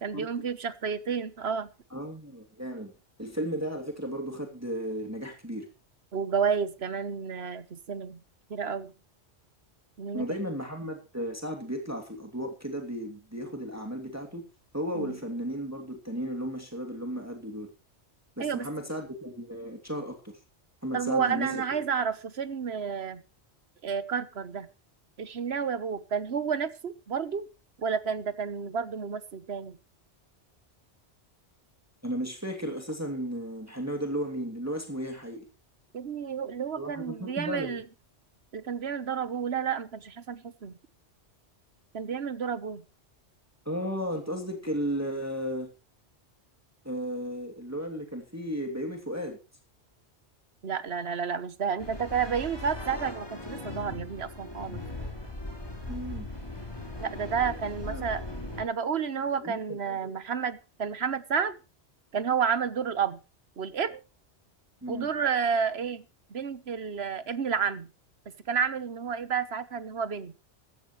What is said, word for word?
كان بيقوم فيه بشخصيتين اه. اه جامد الفيلم ده على فكرة، برضو خد آه، نجاح كبير. وجوائز كمان آه، في السينما كتيرة قوي. هو دايما محمد آه، سعد بيطلع في الأضواء كده، بي- بياخد الأعمال بتاعته هو والفنانين برضو التانيين اللي هم الشباب اللي هم قد دول. بس ايوه بس. محمد سعد كان آه، اتشهر أكتر. محمد طب هو سعد انا الناس انا عايزه اعرف في فيلم آه، آه، كركر ده، الحناوي ابوه كان هو نفسه برضو، ولا كان ده كان برضو ممثل تاني؟ أنا مش فاكر أساسا آه، الحناوي ده اللي هو مين، اللي هو اسمه إيه حقيقي. يا ابني هو- اللي هو هو كان كان حسن بيعمل، مرة. اللي كان بيعمل دور ابوه، لا لا ما كانش حسن حسني، كان بيعمل دور ابوه. اه انت قصدك ال آه، اللي هو اللي كان فيه بيومي فؤاد. لا لا لا لا لا مش ده، انت انت كان بيومي فؤاد ساعتها ما كانش لسه ظهر يا ابني اصلا خالص. مم. لا ده ده كان مثلا، انا بقول ان هو كان آه، محمد كان محمد سعد، كان هو عامل دور الاب والابن، مم. ودور آه، ايه بنت ال- ابن العم، بس كان عامل ان هو ايه بقى ساعتها ان هو بنت.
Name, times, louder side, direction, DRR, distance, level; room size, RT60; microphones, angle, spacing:
voice 1, 0.0-1.7 6.1-8.2 8.5-8.9 10.0-10.3 14.9-15.2 18.4-18.7 20.9-23.2 23.8-24.7 25.2-27.5 27.8-29.8 35.9-37.8 38.5-40.8 41.9-42.8 50.6-54.8 57.0-58.2 58.6-61.6 62.1-63.2 63.6-64.0 64.9-66.0 66.3-67.9 68.5-70.3, right 6 dB, 65° right, 14 dB, 1.4 m, -30 dB
voice 2, 1.9-2.9 3.2-5.7 10.1-14.4 14.7-17.7 18.4-20.2 20.8-21.8 32.0-35.4 36.8-37.8 43.6-45.7 46.8-49.4 55.9-56.3 57.9-58.1 59.4-60.1 64.8-65.1, equal, 15° right, 3 dB, 2.7 m, -34 dB
sound 1, 51.8-58.7, left 2 dB, 20° left, 4.5 m, -39 dB
15.0 x 14.0 x 3.1 m, 0.31 s
omnidirectional pair, 1.1 m